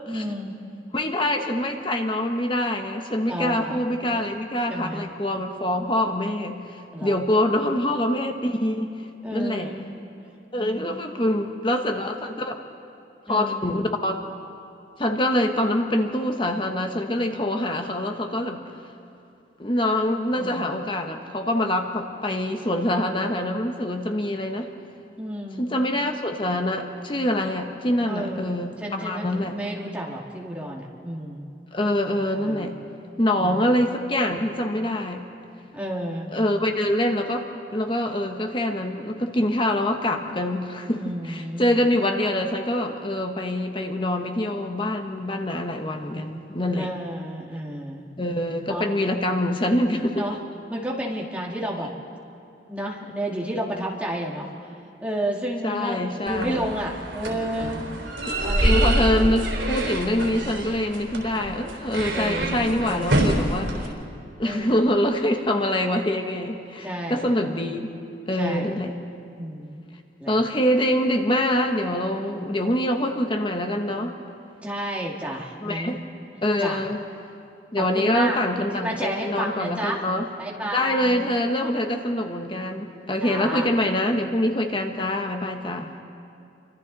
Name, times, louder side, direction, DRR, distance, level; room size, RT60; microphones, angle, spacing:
voice 1, 0.0-0.5 3.3-3.8 4.0-4.2 4.7-5.0 6.9-7.2 9.2-9.8 10.6-10.8 13.3-13.6 20.3-20.7 22.7-23.0 25.2-25.7 28.1-28.5 28.8-31.5 32.3-32.7 33.4-33.7 35.7-36.3 40.9-41.8 46.7-48.0 48.7-48.9 50.1-50.4 50.7-51.9 52.7-54.7 55.0-57.9 58.4-58.9 62.1-63.2 64.4-64.8 66.8-67.2 68.4-68.7 69.3-69.8 70.2-70.3 74.6-76.0 76.6-76.8 77.8-78.4 78.7-80.0 80.4-81.3 83.2-83.7, right 1 dB, 10° right, -3 dB, 2.3 m, -31 dB
voice 2, 0.9-8.9 9.3-9.7 10.5-12.6 13.3-14.2 15.0-18.6 19.6-24.7 25.6-29.6 31.7-32.7 33.2-35.2 36.3-46.9 48.2-50.3 55.6-56.7 58.3-63.9 64.4-67.8 68.3-68.9 70.3-74.1 75.6-76.0 76.4-77.0 77.7-80.3 80.7-85.9, left 1 dB, 25° left, 4 dB, 1.1 m, -25 dB
sound 1, 56.3-63.9, right 1 dB, 85° right, 4.0 m, -26 dB
29.5 x 25.0 x 4.1 m, 2.5 s
head